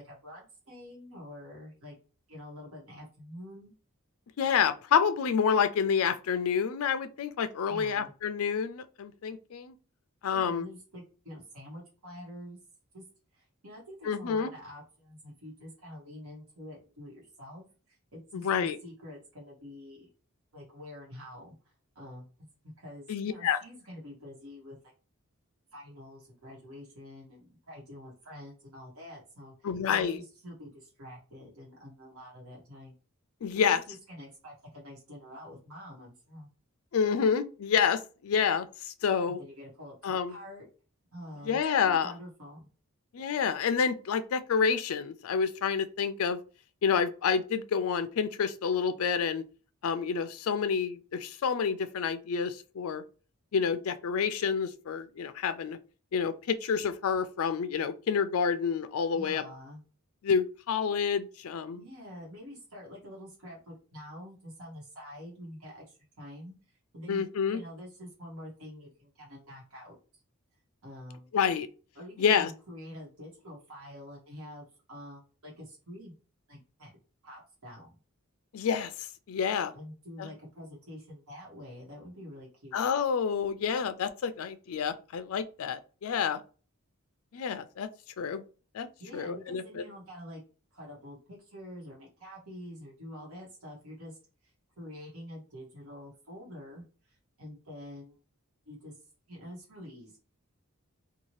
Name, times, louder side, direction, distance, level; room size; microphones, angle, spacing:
voice 1, 0.0-1.9 2.3-3.7 7.7-8.1 10.2-12.6 12.9-13.0 13.3-18.5 18.8-20.1 20.5-21.5 21.9-22.3 22.6-24.8 25.7-33.0 33.5-36.5 39.3-40.7 41.1-42.7 59.1-59.8 61.7-70.0 70.8-71.3 71.9-76.2 76.5-76.9 77.2-78.0 79.7-82.8 89.0-90.4 90.7-94.2 94.4-98.2 98.7-98.9 99.3-100.2, equal, 80° right, 1.1 m, -47 dB
voice 2, 4.4-9.7 10.2-10.7 14.0-14.5 18.3-18.8 23.1-23.6 29.6-30.2 33.4-33.8 36.9-39.4 40.0-40.3 41.4-42.1 43.1-46.4 46.8-49.4 49.8-53.0 53.5-55.8 56.1-59.4 60.2-61.8 67.1-67.6 71.3-71.7 72.2-72.5 78.5-79.7 80.2-80.3 82.7-86.4 87.3-87.9 88.2-88.4 88.7-88.9 89.1-89.8, left 6 dB, 75° left, 0.4 m, -28 dB
2.7 x 2.3 x 3.1 m
head